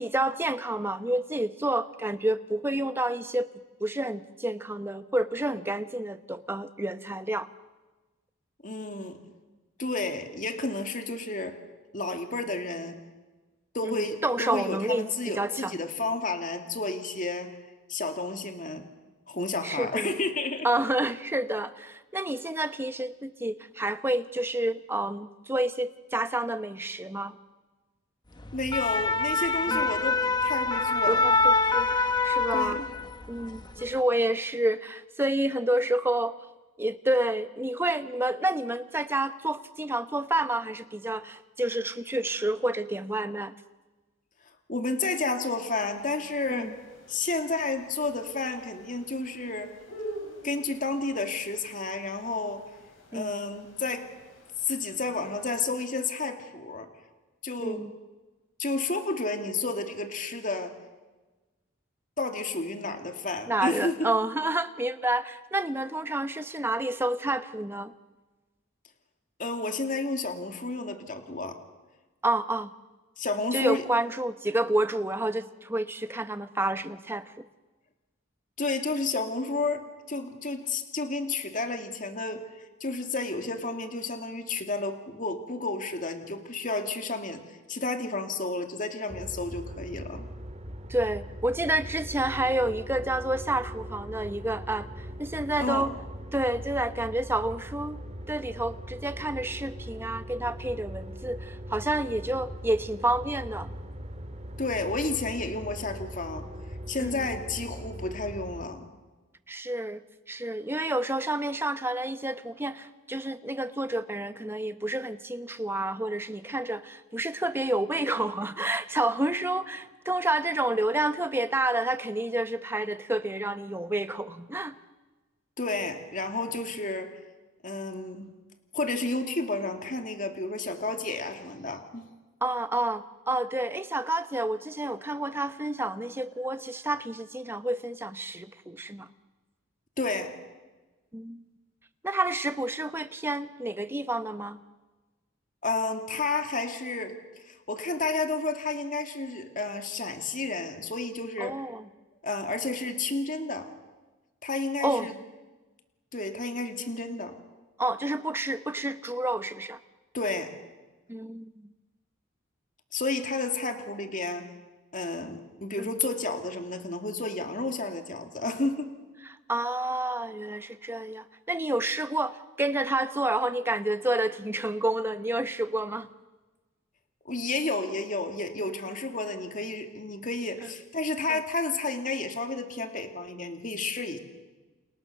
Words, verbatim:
比较健康嘛，因为自己做感觉不会用到一些不不是很健康的或者不是很干净的东呃原材料。嗯，对，也可能是就是老一辈儿的人都嗯，会都会动手有他们能力自有自己比较强。的方法来做一些小东西们哄小孩儿。是的，嗯，是的。那你现在平时自己还会就是嗯做一些家乡的美食吗？没有那些东西我都不太会不太做。会做，是吧？对，嗯，其实我也是，所以很多时候也对，你会你们那你们在家做经常做饭吗？还是比较就是出去吃或者点外卖？我们在家做饭，但是嗯现在做的饭肯定就是根据当地的食材，然后嗯嗯，在自己在网上再搜一些菜谱儿就嗯就说不准你做的这个吃的到底属于哪儿的饭。哪的？嗯，明白。那你们通常是去哪里搜菜谱呢？嗯，我现在用小红书用的比较多，哦哦，小红书就有关注几个博主，然后就会去看他们发了什么菜谱。对，就是小红书就就就跟取代了以前的，就是在有些方面就相当于取代了 Google Google 似的，你就不需要去上面其他地方搜了，就在这上面搜就可以了。对，我记得之前还有一个叫做下厨房的一个 app，那现在都嗯，对，就在感觉小红书对里头直接看着视频啊，跟它配的文字，好像也就也挺方便的。对，我以前也用过下厨房，现在嗯。几乎不太用了。是是，因为有时候上面上传了一些图片，就是那个作者本人可能也不是很清楚啊，或者是你看着不是特别有胃口啊。小红书通常这种流量特别大的，它肯定就是拍的特别让你有胃口。对，然后就是，嗯，或者是 YouTube 上看那个，比如说小高姐呀、什么的。哦哦哦，对，哎，小高姐，我之前有看过她分享那些锅，其实她平时经常会分享食谱，是吗？对，嗯，那她的食谱是会偏哪个地方的吗？嗯，他还是，我看大家都说他应该是呃陕西人，所以就是，哦呃，而且是清真的，他应该是，哦对，他应该是清真的。哦，就是不吃不吃猪肉，是不是？对，嗯所以他的菜谱里边，嗯，你比如说做嗯，饺子什么的，可能会做羊肉馅儿的饺子。啊，原来是这样。那你有试过跟着他做，然后你感觉做的挺成功的，你有试过吗？也有也有也有尝试过的，你可以你可以，嗯但是他嗯他的菜应该也稍微的偏北方一点，你可以试一下。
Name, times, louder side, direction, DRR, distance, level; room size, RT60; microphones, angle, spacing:
voice 1, 0.0-3.5 3.8-7.5 13.8-15.8 19.6-20.2 20.6-27.4 29.7-29.8 31.1-32.8 33.3-36.3 36.8-43.5 46.5-46.7 53.1-53.4 57.6-57.9 63.5-67.9 72.2-72.7 73.5-77.4 90.9-95.9 96.3-98.0 98.3-103.7 107.0-107.2 109.5-110.0 110.3-124.7 132.4-139.1 141.1-141.4 142.0-144.6 151.4-151.9 154.8-155.1 157.8-159.8 161.1-161.5 165.8-165.9 169.5-176.1 180.6-180.7 181.3-181.4, right 1 dB, 10° right, 12 dB, 0.9 m, -29 dB
voice 2, 8.6-9.2 9.8-11.6 11.9-13.0 13.7-17.6 17.9-18.9 19.3-20.7 28.5-31.3 32.5-32.9 44.7-46.8 47.1-49.7 50.4-52.6 53.1-54.1 54.6-56.9 57.4-57.9 58.6-60.7 62.2-63.9 69.4-71.6 73.2-73.8 78.6-82.4 82.8-87.4 87.7-90.3 95.6-95.9 104.6-106.4 106.9-108.8 125.6-127.1 127.6-128.3 128.7-132.1 140.0-140.3 145.6-147.1 147.4-151.6 152.2-153.7 154.4-155.1 156.1-157.4 160.1-160.5 162.9-164.5 164.9-168.9 177.2-184.2, left 3 dB, 40° left, 6 dB, 2.4 m, -31 dB
sound 1, 28.5-33.2 33.6-33.8, left 3 dB, 20° left, 1.1 m, -25 dB
sound 2, 45.8-55.6, right 1 dB, 90° left, 7.5 m, -47 dB
sound 3, 89.1-108.7, equal, 35° right, 2.3 m, -40 dB
29.5 x 28.0 x 6.8 m, 1.2 s
head